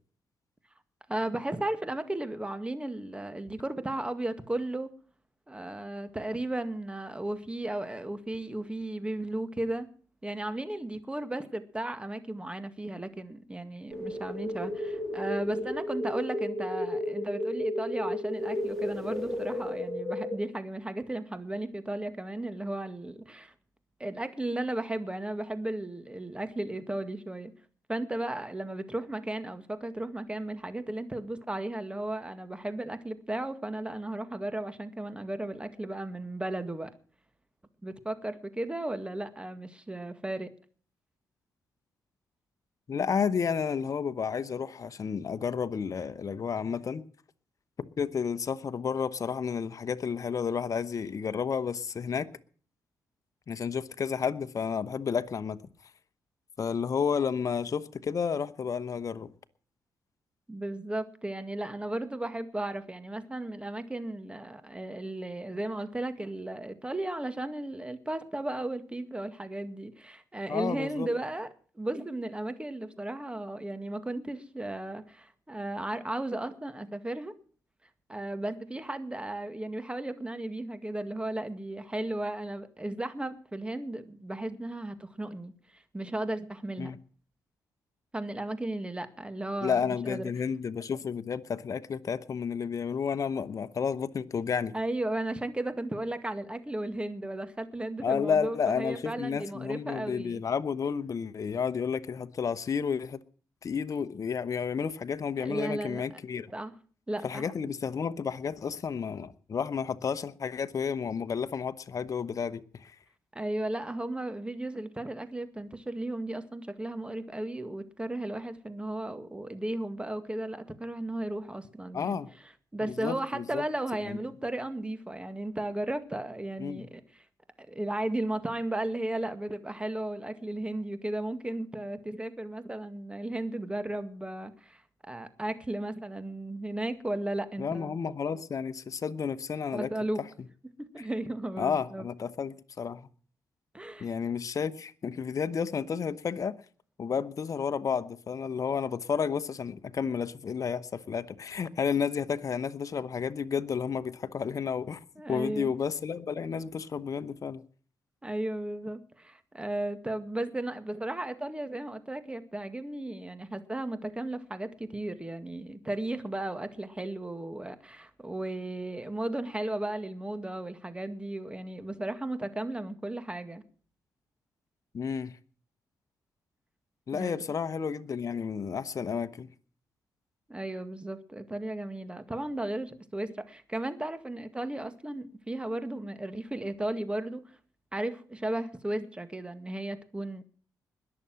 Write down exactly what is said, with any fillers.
أه بحس عارف الاماكن اللي بيبقوا عاملين ال- الديكور بتاعها ابيض كله. أه تقريبا. آه، وفي أو وفي وفي بيبي بلو كده. يعني عاملين الديكور بس بتاع اماكن معينه فيها، لكن يعني مش عاملين شبه. أه بس انا كنت اقول لك انت انت بتقولي ايطاليا وعشان الاكل وكده. انا برضو بصراحه يعني بح... دي حاجه من الحاجات اللي محبباني في ايطاليا كمان، اللي هو الاكل اللي انا بحبه. يعني انا بحب ال- الاكل الايطالي شويه. فانت بقى لما بتروح مكان او بتفكر تروح مكان، من الحاجات اللي انت بتبص عليها اللي هو انا بحب الاكل بتاعه، فانا لا انا هروح اجرب عشان كمان اجرب الاكل بقى من بلده بقى. بتفكر في كده ولا لا مش فارق؟ لا عادي، يعني انا اللي هو ببقى عايز اروح عشان اجرب ال- الاجواء عامه. فكره السفر بره بصراحه من الحاجات الحلوه اللي الواحد عايز يجربها، بس هناك عشان شفت كذا حد، فانا بحب الاكل عامه. فاللي هو لما شفت كده رحت بقى اللي هجرب. بالظبط. يعني لا انا برضو بحب اعرف، يعني مثلا من الاماكن اللي زي ما قلت لك ال- ايطاليا علشان ال- الباستا بقى والبيتزا والحاجات دي. آه، اه الهند بالظبط. بقى بص من الاماكن اللي بصراحة يعني ما كنتش آه، آه، عار- عاوزة اصلا اسافرها. آه، بس في حد آه، يعني بيحاول يقنعني بيها كده، اللي هو لا دي حلوة. انا ب- الزحمة في الهند بحس انها هتخنقني، مش هقدر استحملها. مم. فمن الاماكن اللي لا اللي هو لا انا مش بجد قادرة. الهند بشوف الفيديوهات بتاعت الاكل بتاعتهم من اللي بيعملوه، وانا م- م- خلاص بطني بتوجعني. ايوه انا عشان كده كنت بقول لك على الاكل والهند ودخلت الهند في اه لا الموضوع، لا، انا فهي بشوف فعلا دي الناس اللي مقرفة هم بي- قوي. بيلعبوا دول بال... يقعد يقول لك يحط العصير ويحط ايده ويع- ويعملوا في حاجات، هم بيعملوا لا دايما لا كميات لا كبيره. صح. لا. فالحاجات اللي بيستخدموها بتبقى حاجات اصلا ما ما- الواحد ما يحطهاش الحاجات وهي م- مغلفه، ما يحطش الحاجه جوه البتاع دي. ايوه لا هما فيديوز اللي بتاعت الاكل اللي بتنتشر ليهم دي اصلا شكلها مقرف قوي، وتكره الواحد في ان هو وايديهم بقى وكده، لا تكره ان هو يروح اصلا يعني. اه بس هو بالظبط حتى بقى لو بالظبط هيعملوه يعني. بطريقة نظيفة، يعني انت جربت مم. يعني العادي المطاعم بقى اللي هي لا بتبقى حلوة والاكل الهندي وكده، ممكن ت- تسافر مثلا الهند تجرب آه، آه، اكل مثلا هناك ولا لا لا ما انت هم خلاص يعني س- سدوا نفسنا على الاكل قتلوك؟ بتاعهم. ايوه اه انا بالظبط. اتقفلت بصراحه. يعني مش شايف الفيديوهات دي اصلا انتشرت فجأة وبقت بتظهر ورا بعض، فانا اللي هو انا بتفرج بس عشان اكمل اشوف ايه اللي هيحصل في الاخر. هل الناس دي هتاكل، الناس هتشرب الحاجات دي بجد ولا هم بيضحكوا علينا و... ايوه وفيديو بس؟ لا بلاقي الناس بتشرب بجد فعلا. ايوه بالظبط. آه طب بس أنا بصراحة ايطاليا زي ما قلت لك هي بتعجبني، يعني حاساها متكاملة في حاجات كتير، يعني تاريخ بقى واكل حلو و... ومدن حلوة بقى للموضة والحاجات دي، يعني بصراحة متكاملة من كل حاجة. امم. لا هي يعني بصراحة حلوة جدا، يعني من احسن الاماكن. ايوه بالظبط ايطاليا جميله طبعا، ده غير سويسرا كمان. تعرف ان ايطاليا اصلا فيها برضو من الريف الايطالي برضو، عارف شبه سويسرا كده، ان هي تكون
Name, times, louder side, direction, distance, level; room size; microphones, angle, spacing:
voice 1, 1.1-4.9 5.5-9.9 10.2-23.5 24.0-27.5 27.9-36.9 37.8-40.5 60.5-71.5 71.8-77.3 78.1-86.9 88.1-90.3 94.7-100.4 105.4-106.0 106.3-106.7 107.1-107.4 113.3-122.2 122.7-127.0 127.7-137.9 139.7-140.2 140.8-142.1 143.7-144.1 155.2-155.7 158.2-173.6 177.1-177.4 180.5-187.4 187.9-190.4, right 1 dB, 15° right, 2.0 m, -35 dB
sound 1, 13.9-20.3, left 1 dB, ahead, 4.1 m, -33 dB
voice 2, 42.9-47.0 48.0-52.3 53.5-55.6 56.6-59.3 70.5-71.1 86.8-87.0 89.6-94.7 98.0-103.2 103.6-106.5 107.2-112.9 121.9-122.3 122.8-123.6 124.1-124.2 126.6-126.9 137.6-139.9 141.6-143.0 144.0-146.5 147.0-155.0 155.3-157.6 174.9-175.3 177.1-179.5, left 6 dB, 50° left, 1.0 m, -31 dB
21.0 x 7.0 x 7.7 m
cardioid pair, 65°, 7 cm